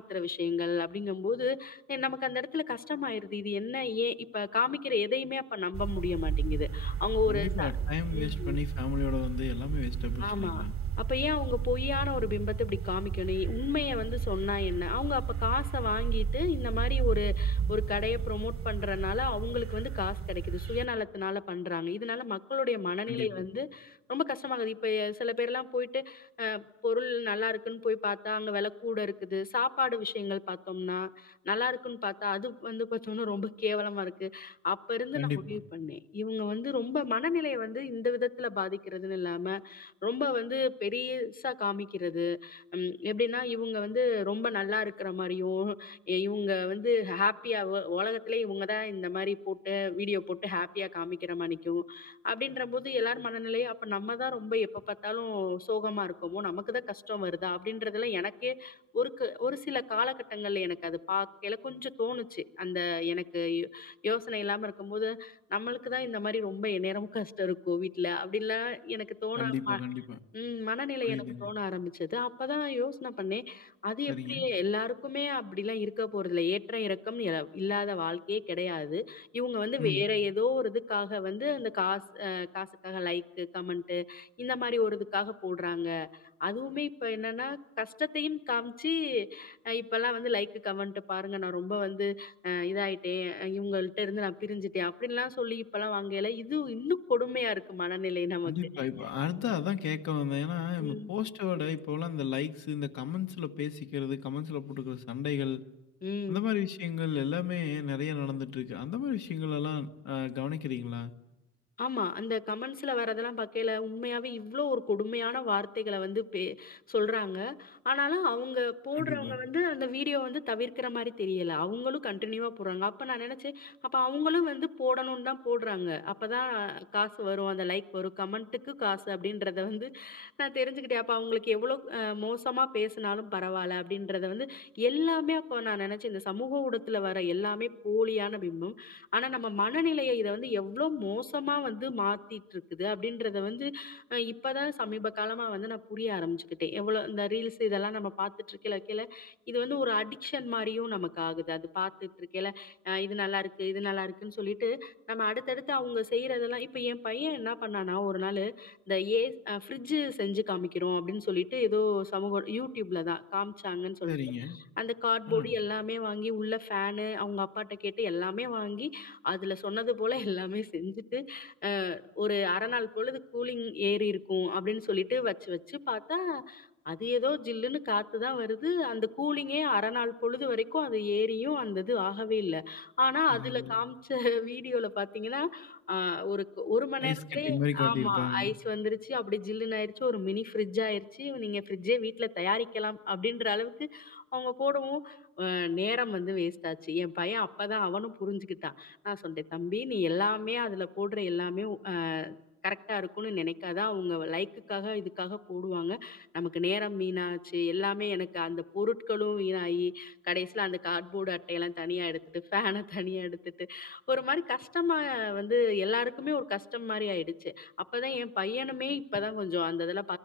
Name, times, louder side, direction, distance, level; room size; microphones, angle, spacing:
voice 1, 0.0-7.7 8.1-8.6 10.2-10.7 11.0-69.8 70.3-86.1 86.4-98.5 98.8-98.9 100.8-101.1 106.0-106.4 111.8-164.1 164.8-202.4 202.6-220.2, left 5 dB, 30° left, 1.1 m, -32 dB
sound 1, 5.7-20.9, right 7 dB, 65° right, 2.4 m, -33 dB
voice 2, 7.3-10.8 23.1-23.3 35.1-35.4 69.4-70.2 71.0-71.5 74.1-74.4 79.8-80.1 98.4-105.6 106.3-111.1 118.9-119.3 164.0-164.6 165.3-165.5 183.3-183.7 187.0-188.5, left 9 dB, 75° left, 1.5 m, -33 dB
27.0 x 21.5 x 9.0 m
cardioid pair, 90°, 30 cm